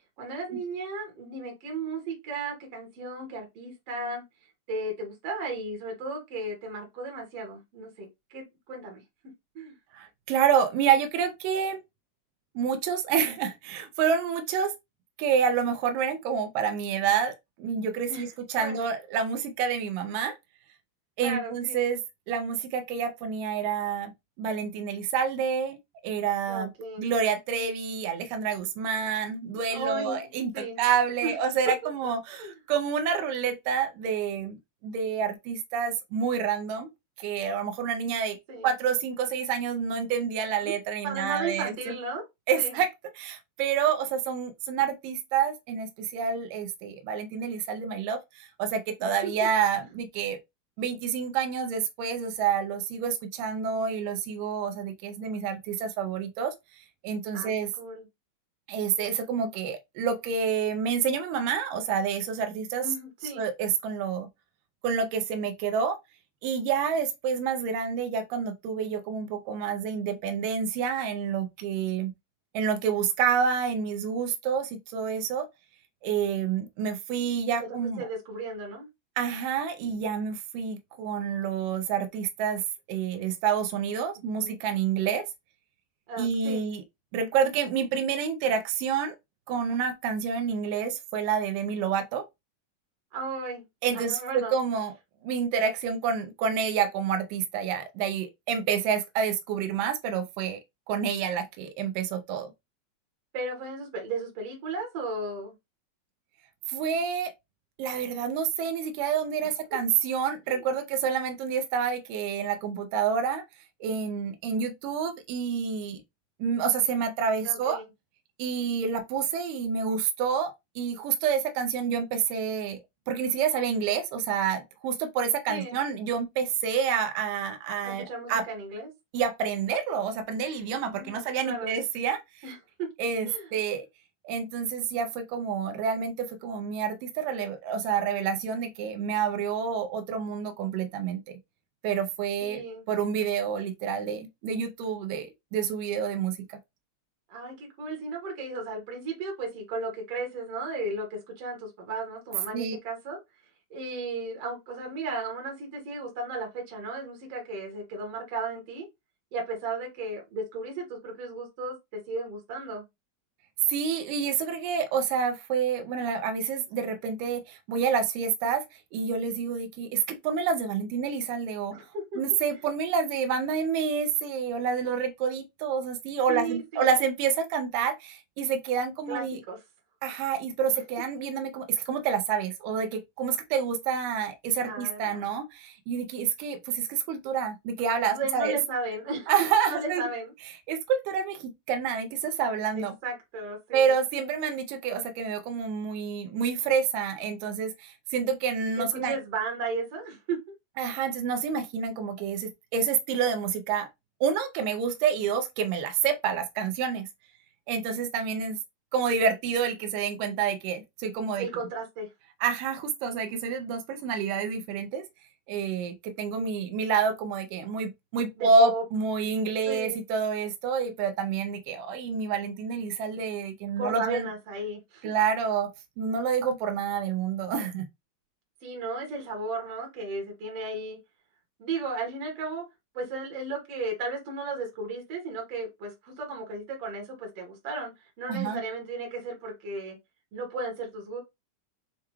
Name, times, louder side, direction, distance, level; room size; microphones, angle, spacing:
voice 1, 0.2-4.2 4.7-9.0 9.5-9.7 18.1-18.2 18.6-18.9 21.2-21.8 26.5-27.0 29.7-30.8 31.2-31.4 31.6-31.7 32.3-32.5 38.5-38.7 40.6-40.7 41.0-42.2 42.6-42.8 49.0-49.3 57.3-58.1 62.8-63.4 77.6-77.7 78.0-78.9 84.3-84.5 86.1-86.6 93.1-93.6 93.9-94.5 103.3-105.5 110.5-110.6 117.4-117.9 125.5-125.7 127.8-128.9 131.0-131.7 132.4-132.9 133.3-133.5 142.4-142.9 147.3-153.2 153.7-158.9 159.3-162.8 171.7-172.2 176.3-177.1 179.1-179.6 180.7-180.8 184.6-185.3 188.1-189.3 189.7-190.3 192.7-194.0 198.8-200.4 211.4-212.1 218.4-218.8 219.7-220.0 223.8-225.1 228.6-231.0 231.6-232.6 232.9-237.9 238.2-240.0 240.3-241.2, right 3 dB, 60° right, 1.6 m, -35 dB
voice 2, 9.9-11.8 12.6-14.7 15.2-20.4 21.2-22.0 22.3-24.1 24.4-26.7 27.0-36.9 37.2-38.4 38.6-41.9 42.5-42.9 43.2-50.4 50.8-57.7 58.7-62.9 63.4-64.3 64.8-66.0 66.4-72.1 72.5-75.5 76.0-78.1 79.2-82.6 82.9-85.3 86.2-86.8 87.1-89.2 89.5-92.3 93.8-94.9 95.2-100.6 100.9-102.5 106.7-107.3 107.8-113.4 113.8-116.0 116.4-117.8 118.4-122.8 123.1-128.4 129.1-132.4 133.0-133.9 134.2-141.2 141.8-146.6 152.5-152.8 163.7-168.6 168.9-171.8 172.2-179.4 180.0-188.6 189.3-190.0 190.7-193.0 193.7-199.2 200.8-203.9 204.2-207.1 207.7-208.6 208.9-211.5 212.4-215.1 215.5-224.3 225.0-225.7 226.0-227.9 238.3-238.6, right 7 dB, 85° right, 1.9 m, -28 dB
6.8 x 2.3 x 3.0 m
omnidirectional pair, 4.6 m